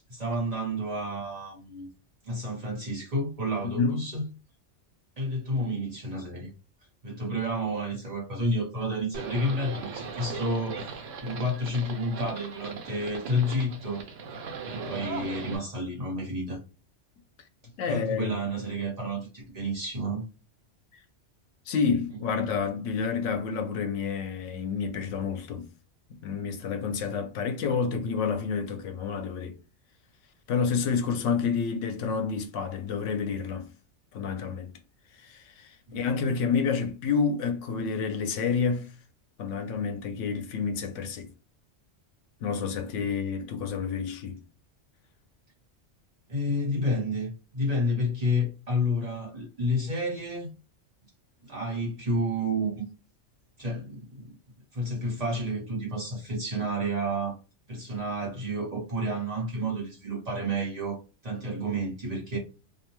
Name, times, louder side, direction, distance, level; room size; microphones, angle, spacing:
voice 1, 0.1-1.9 2.2-4.3 5.2-6.5 7.0-10.8 11.2-14.0 14.7-16.6 17.9-20.2 35.9-36.0 43.1-43.2 46.3-50.5 51.4-52.8 53.6-54.3 54.7-57.4 57.7-62.4, equal, 35° right, 1.1 m, -30 dB
voice 2, 3.6-4.0 17.8-18.4 21.7-25.7 26.2-29.6 30.5-33.7 34.1-34.7 35.2-38.9 39.4-41.3 42.4-44.4, left 5 dB, 85° left, 0.9 m, -29 dB
Livestock farm animals working animals, 9.1-15.6, right 5 dB, 90° right, 1.0 m, -38 dB
2.6 x 2.1 x 2.9 m
omnidirectional pair, 1.2 m